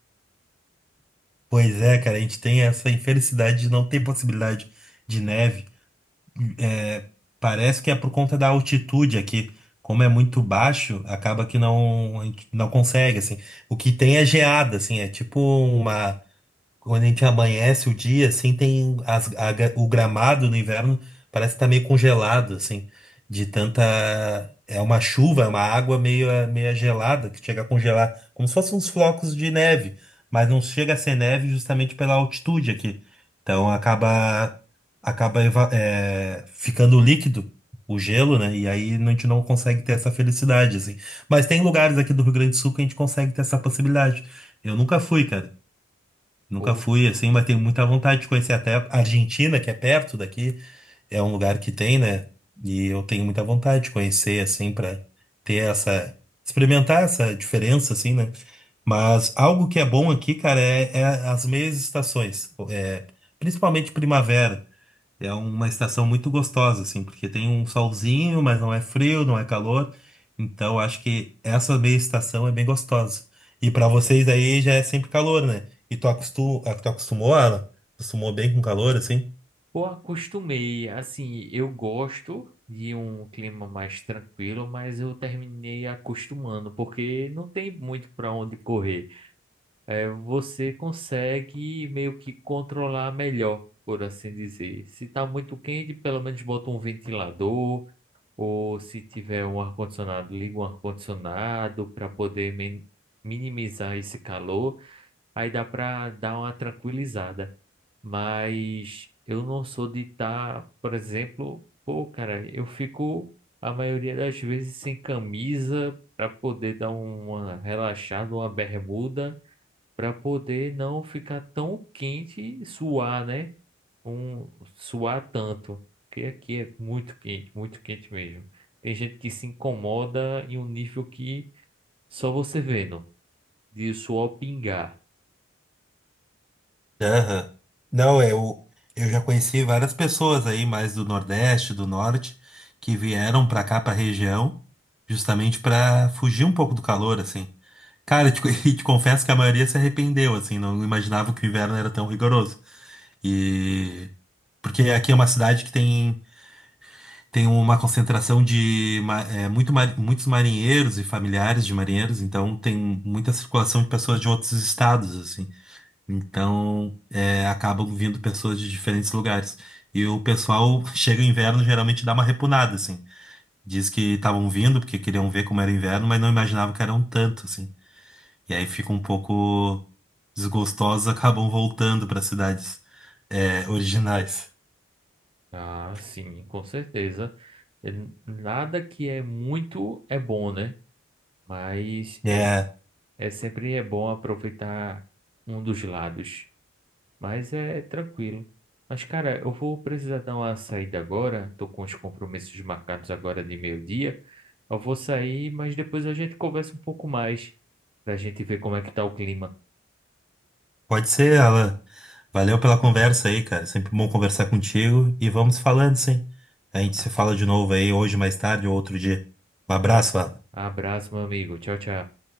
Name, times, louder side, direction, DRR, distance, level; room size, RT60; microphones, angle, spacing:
voice 1, 1.5-4.6 5.1-5.6 6.4-7.0 7.4-9.4 9.9-16.1 16.9-21.0 21.3-22.8 23.3-28.1 28.4-29.9 30.3-32.9 33.5-34.5 35.0-37.4 37.9-45.5 46.5-50.8 51.1-52.2 52.6-55.0 55.5-56.1 56.5-58.4 58.9-63.0 63.4-64.6 65.2-67.1 67.3-69.9 70.4-73.2 73.6-75.6 76.0-77.6 78.0-79.2 137.0-137.5 137.9-138.5 139.0-144.5 145.1-147.5 148.1-152.5 152.8-154.1 154.6-165.8 166.1-173.4 173.7-177.7 178.5-179.8 180.4-182.8 183.3-184.5 192.2-192.6 210.9-216.2 216.7-219.2 219.7-220.3, equal, 5° right, 6 dB, 0.9 m, -21 dB
voice 2, 79.7-82.4 82.7-89.3 89.9-92.1 92.4-97.8 98.4-102.8 103.2-105.1 105.4-107.5 108.0-111.6 111.9-113.3 113.6-119.4 120.0-123.5 124.0-124.5 124.8-125.8 126.2-128.4 128.8-131.4 132.1-133.0 133.7-134.9 185.5-190.7 191.5-192.5 193.2-195.0 195.5-196.4 197.2-198.4 198.9-204.4 204.7-207.5 208.1-209.5 217.0-217.1 219.9-220.0 220.6-222.0, right 1 dB, 30° right, 9 dB, 1.0 m, -30 dB
10.5 x 5.1 x 6.9 m, 0.33 s
head